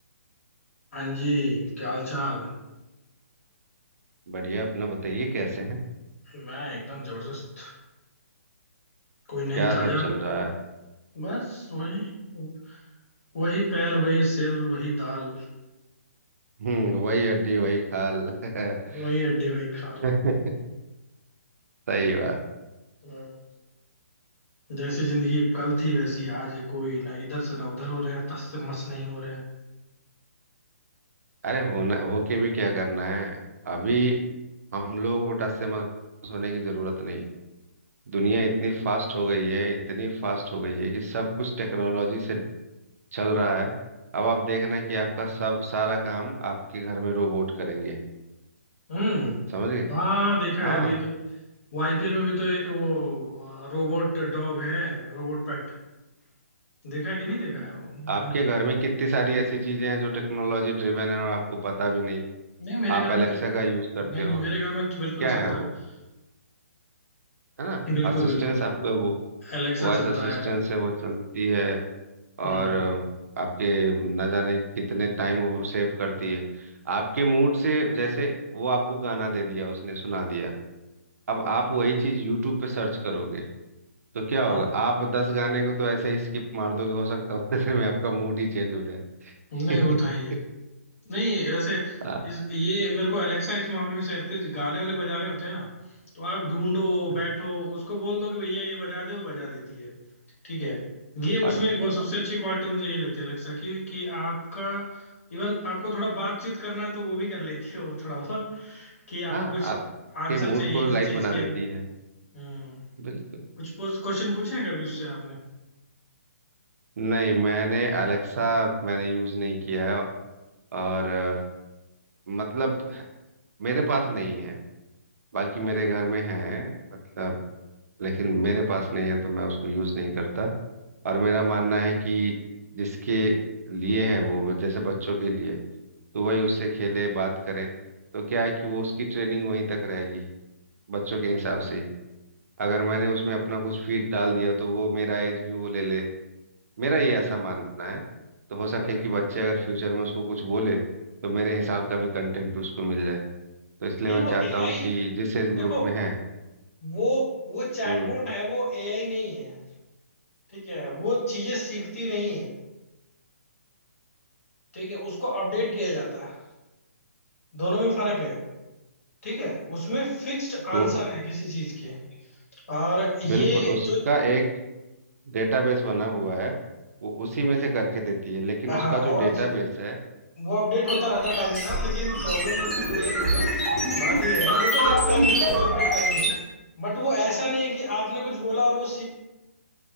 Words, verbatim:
हाँ जी। क्या हाल चाल। बढ़िया। अपना बताइए कैसे हैं। मैं एकदम जबरदस्त। कोई नई क्या सब ताजा। चल रहा है। बस वही वही पैर वही सिर वही ताल। हम्म वही हड्डी वही खाल। वही हड्डी वही खाल। सही बात। हम्म, जैसी जिंदगी कल थी वैसी आज है, कोई ना इधर से ना उधर हो रहे हैं, तस से मस नहीं हो रहे हैं। अरे होना होके भी क्या करना है। अभी हम लोगों को टस से मस होने की जरूरत नहीं। दुनिया इतनी फास्ट हो गई है, इतनी फास्ट हो गई है कि सब कुछ टेक्नोलॉजी से चल रहा है। अब आप देखना कि आपका सब सारा काम आपके घर में रोबोट करेंगे। समझ गए। हम्म। हाँ, देखा है अभी हाँ। तो। वो आईपीएल में भी तो एक वो रोबोट डॉग है, रोबोट पेट। देखा है कि नहीं देखा है वो? आपके घर में कितनी सारी ऐसी चीजें हैं जो टेक्नोलॉजी ड्रिवन है और आपको पता भी नहीं। नहीं, मेरे आप घर में तो। एलेक्सा का यूज करते नहीं, हो। मेरे घर में तो बिल्कुल क्या है चलता वो। है ना। है। बिल्कुल बिल्कुल। असिस्टेंस आपका वो एलेक्सा वॉइस चलता है। असिस्टेंस है वो चलती है। और हम्म। आपके न जाने कितने टाइम वो सेव करती है। आपके मूड से जैसे वो आपको गाना दे दिया उसने सुना दिया। अब आप वही चीज यूट्यूब पे सर्च करोगे तो क्या होगा। हाँ। आप दस गाने को तो ऐसे ही स्किप मार दोगे, हो सकता है उतने में आपका मूड ही चेंज हो नहीं, वो तो है ही है। जाए। नहीं वैसे हाँ। इस ये मेरे को एलेक्सा इस मामले में सही लगती है, गाने वाने बजाने होते हैं ना, तो आप ढूंढो बैठो, उसको बोल दो कि भैया ये बजा दे, वो बजा देती है। ठीक है। ये और उसमें बहुत सबसे अच्छी क्वालिटी मुझे यही लगती है एलेक्सा की, कि आपका इवन आपको थोड़ा बातचीत करना है तो वो भी कर लेती है वो थोड़ा बहुत, कि हाँ, आपको कुछ आपके आंसर मूड चाहिए को किसी लाइट चीज बना के। देती है। हम्म। बिल्कुल। कुछ क्वेश्चन पूछे हैं कभी उससे आपने? नहीं, मैंने अलेक्सा मैंने यूज नहीं किया है। और अ, मतलब मेरे पास नहीं है। बाकी मेरे घर में है मतलब। लेकिन मेरे पास नहीं है तो मैं उसको यूज नहीं करता। और मेरा मानना है कि जिसके लिए है वो जैसे बच्चों के लिए, तो वही उससे खेले बात करे। तो क्या है कि वो उसकी ट्रेनिंग वहीं तक रहेगी बच्चों के हिसाब से ही। अगर मैंने उसमें अपना कुछ फीड डाल दिया तो वो मेरा एज भी वो ले ले। मेरा ये ऐसा मानना है। तो हो सके कि बच्चे अगर फ्यूचर में उसको कुछ बोले तो मेरे हिसाब का भी कंटेंट उसको मिल जाए। तो इसलिए नहीं, मैं वो चाहता हूँ एआई। कि जिस एज ग्रुप देखो, में है। वो वो हम्म। चैटबॉट है, वो एआई नहीं है। ठीक है, वो चीजें सीखती नहीं है। ठीक है, उसको अपडेट किया जाता है। दोनों में फर्क है। ठीक है, उसमें फिक्स्ड तो आंसर है किसी चीज के। और बिल्कुल ये जो। उसका एक डेटाबेस बना हुआ है। वो उसी में से करके देती है, लेकिन हाँ, उसका जो वो डेटाबेस है। वो अपडेट होता रहता है टाइम के साथ, लेकिन प्रॉब्लम उसमें ये है, बात ये है, वो तो आप टाइम के साथ अपडेट करेंगे। बट वो ऐसा नहीं है कि आपने कुछ बोला और वो सीख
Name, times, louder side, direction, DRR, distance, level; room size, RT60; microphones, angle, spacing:
voice 1, 0.9-2.5 6.3-7.7 9.3-10.1 11.1-12.8 13.3-15.5 18.9-20.0 23.0-23.3 24.7-29.4 48.9-49.4 49.9-51.2 51.7-55.6 56.8-58.3 62.6-63.4 64.0-65.6 67.9-68.6 69.4-70.5 72.4-72.8 84.5-84.6 89.5-90.3 91.0-95.7 96.1-99.9 100.4-100.8 101.1-109.7 110.1-111.5 112.3-112.8 113.6-115.4 148.7-148.9 154.0-154.8 155.5-155.8 156.8-159.6 160.5-162.5 164.7-166.4 167.5-168.4 169.2-172.0 172.7-174.0 178.7-179.4 180.4-183.6 183.9-186.3 186.8-189.0, equal, 60° left, -5 dB, 1.2 m, -28 dB
voice 2, 4.3-5.8 9.5-10.5 16.6-19.1 20.0-20.3 21.9-22.4 31.4-33.4 33.6-34.2 34.7-35.9 36.2-37.2 38.1-42.5 43.1-43.7 44.1-48.0 49.5-49.9 50.6-50.9 58.1-62.2 62.9-64.4 65.2-65.7 67.6-69.2 69.8-71.8 72.4-73.0 73.4-80.5 81.3-83.5 84.1-89.3 89.7-89.8 92.0-92.2 101.4-101.6 109.3-109.8 110.3-111.8 113.0-113.2 117.0-120.1 120.7-121.4 122.3-123.0 123.6-124.6 125.3-126.8 127.2-127.4 128.0-130.5 131.0-132.3 132.7-133.4 133.7-135.6 136.1-137.7 138.1-140.2 140.9-141.9 142.6-146.1 146.8-148.0 148.5-150.8 151.2-153.2 153.8-156.1 157.8-158.1 170.7-170.9 173.2-174.4 175.2-176.5 177.0-180.0, right 2 dB, 70° right, 2 dB, 0.5 m, -27 dB
sound 1, 180.9-186.4, equal, 5° left, 0.4 m, -24 dB
2.6 x 2.1 x 2.3 m, 1.0 s
hypercardioid pair, 155°, 8 cm